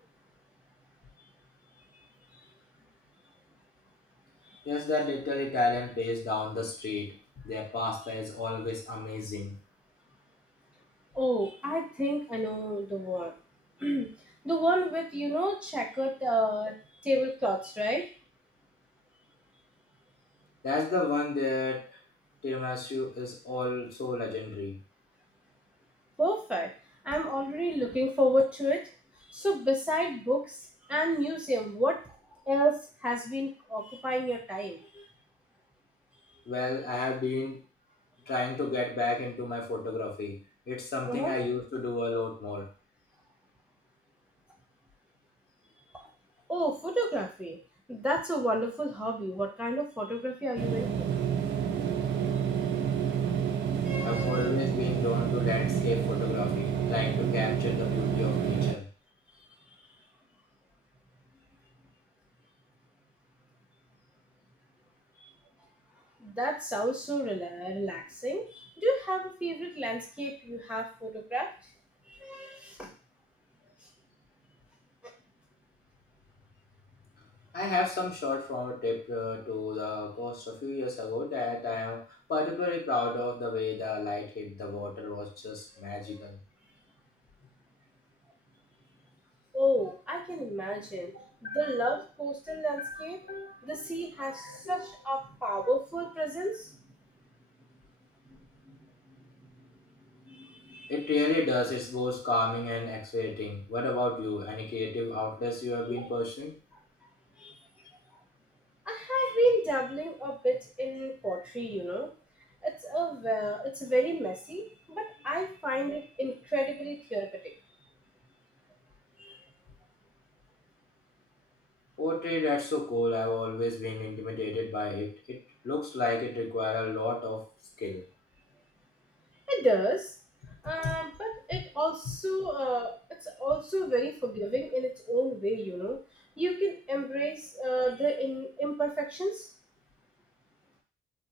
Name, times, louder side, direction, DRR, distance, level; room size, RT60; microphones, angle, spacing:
voice 1, 4.6-7.2 7.4-9.6 20.6-22.0 22.4-24.8 36.5-37.6 38.3-42.7 54.0-58.9 65.2-65.3 77.5-86.4 91.4-91.9 92.5-93.6 94.2-94.9 100.7-106.6 111.3-111.4 122.0-127.5 127.8-128.0 130.8-131.0 131.5-131.6 132.0-132.1, left 2 dB, 50° left, 1 dB, 0.8 m, -32 dB
voice 2, 11.1-13.3 13.8-14.1 14.4-16.7 17.0-18.0 26.2-26.7 27.0-28.8 29.3-30.6 30.9-32.0 32.5-35.1 41.0-41.3 45.9-46.1 46.5-47.6 47.9-51.1 53.8-54.5 66.2-71.5 72.1-72.9 86.2-86.3 89.5-91.1 91.4-93.2 93.6-96.7 98.3-98.4 98.7-98.8 100.3-100.9 107.4-107.5 108.9-112.1 112.6-117.5 119.2-119.4 129.5-130.1 130.6-132.9 133.2-136.0 136.4-139.5, equal, 5° right, 0 dB, 0.6 m, -31 dB
sound 1, 50.6-58.7, right 8 dB, 65° right, 0.5 m, -29 dB
2.7 x 2.1 x 2.8 m, 0.37 s
cardioid pair, 90°, 20 cm